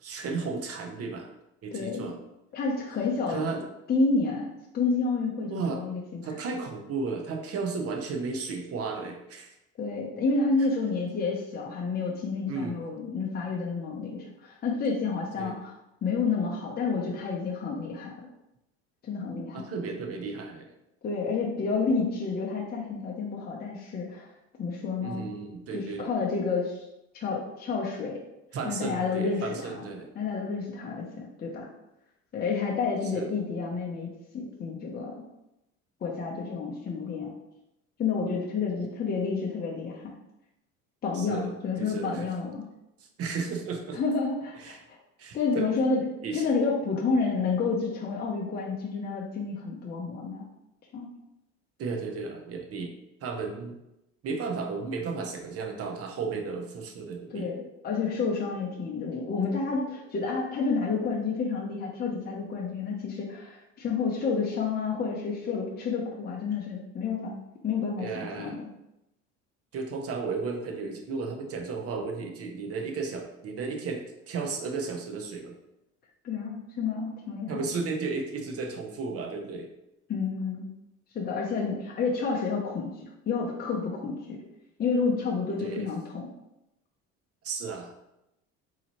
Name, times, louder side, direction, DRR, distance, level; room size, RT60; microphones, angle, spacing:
voice 1, 0.0-1.3 1.6-2.2 3.3-3.6 5.5-5.8 6.2-9.5 12.5-12.8 15.4-15.6 19.5-20.7 25.0-26.1 28.5-30.1 33.1-33.3 41.1-42.3 43.0-44.0 44.6-44.8 45.2-45.7 46.2-46.5 51.8-52.9 53.2-53.8 54.2-57.5 68.0-68.6 69.7-75.5 77.5-79.7 85.6-85.9 87.4-87.9, right 4 dB, 45° right, 3 dB, 0.8 m, -34 dB
voice 2, 1.7-2.1 2.5-3.6 3.9-4.5 4.7-6.2 9.8-15.7 16.0-18.3 19.0-19.6 21.0-24.3 24.6-25.2 25.7-26.8 27.1-28.2 28.6-29.8 30.2-31.7 32.3-35.1 36.0-37.3 38.0-40.0 41.0-42.6 43.9-44.8 45.3-46.1 46.3-50.5 50.9-51.1 57.3-57.6 57.8-67.4 67.6-68.6 76.2-77.6 80.1-80.7 81.1-84.4 84.8-86.3, left 4 dB, 30° left, -3 dB, 0.7 m, -29 dB
3.9 x 2.9 x 2.9 m, 0.88 s
supercardioid pair, 90°, 32 cm